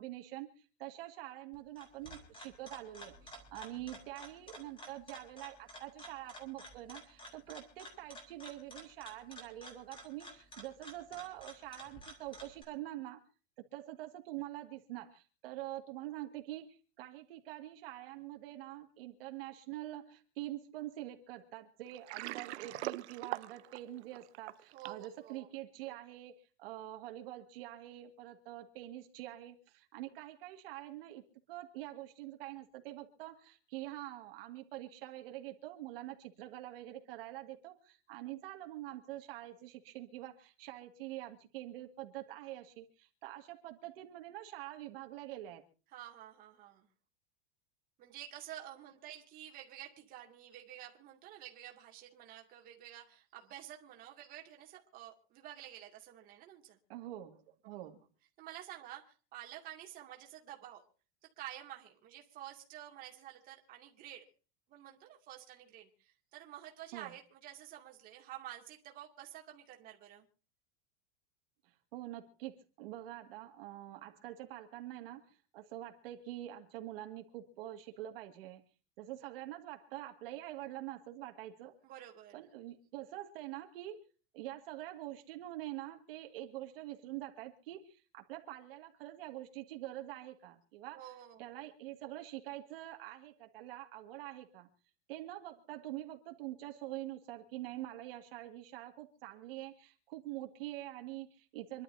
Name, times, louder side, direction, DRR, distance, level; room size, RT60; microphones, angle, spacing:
voice 1, 0.0-13.2 13.7-31.2 31.5-45.6 56.9-58.0 66.9-67.2 71.9-78.6 79.0-81.7 82.3-84.0 84.3-94.7 95.1-101.8, right 14 dB, 60° right, 4 dB, 2.1 m, -45 dB
sound 1, 1.5-12.6, equal, 15° left, 3.6 m, -52 dB
Water, 21.9-25.1, right 16 dB, 80° right, 0.8 m, -42 dB
voice 2, 24.7-25.5 45.9-46.9 48.0-56.8 57.6-58.0 58.4-60.8 61.2-64.3 64.7-70.3 81.8-82.4 90.9-91.5, right 12 dB, 25° right, 1 dB, 2.3 m, -50 dB
27.0 x 12.0 x 2.7 m, 0.37 s
supercardioid pair, 175°, 33 cm